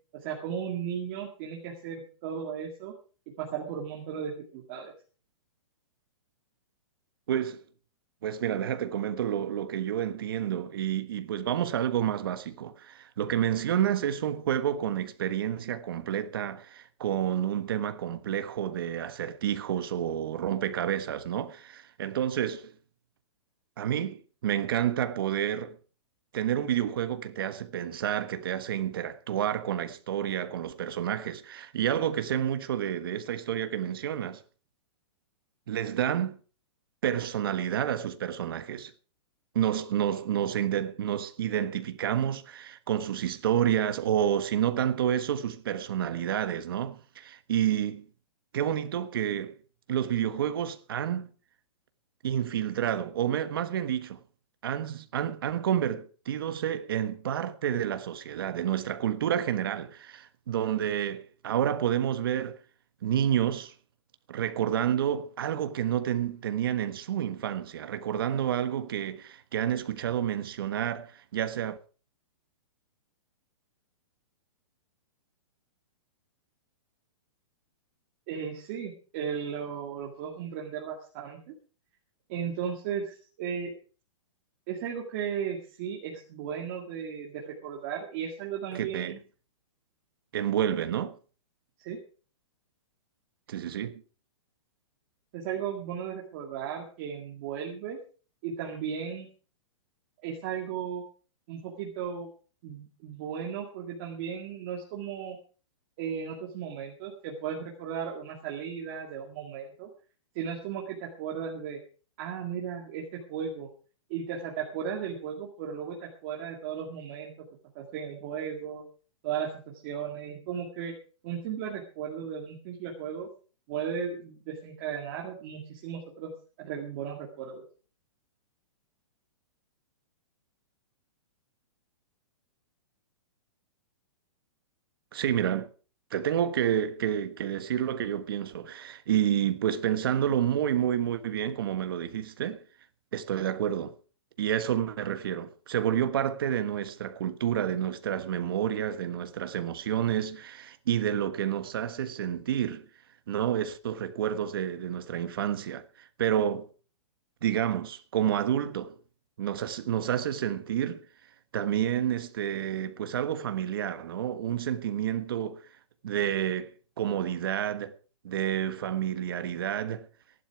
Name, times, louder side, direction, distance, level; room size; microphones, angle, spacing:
voice 1, 0.1-2.9 3.4-4.9 78.3-81.4 82.3-83.7 84.7-89.2 91.8-92.0 95.3-98.0 98.4-99.3 100.2-101.1 101.5-102.3 102.6-105.4 106.0-109.9 110.4-111.8 112.2-113.7 114.1-117.3 117.8-118.9 119.2-119.5 119.8-120.9 121.2-123.3 123.7-126.3 126.6-127.6, right 7 dB, 25° right, 2.0 m, -35 dB
voice 2, 7.3-7.6 8.2-22.7 23.8-25.8 26.3-34.4 35.7-36.4 37.0-38.9 39.5-48.1 48.5-49.6 49.9-51.3 52.2-54.2 54.6-62.6 63.0-63.7 64.3-71.8 88.7-89.1 90.3-91.2 93.5-94.0 135.1-135.7 136.1-142.6 143.1-143.9 144.4-152.8 153.3-156.7 157.4-159.0 159.4-161.0 161.5-165.7 166.0-167.9 168.2-170.1, right 10 dB, 45° right, 1.4 m, -29 dB
16.5 x 11.5 x 4.8 m
hypercardioid pair, 180°, 16 cm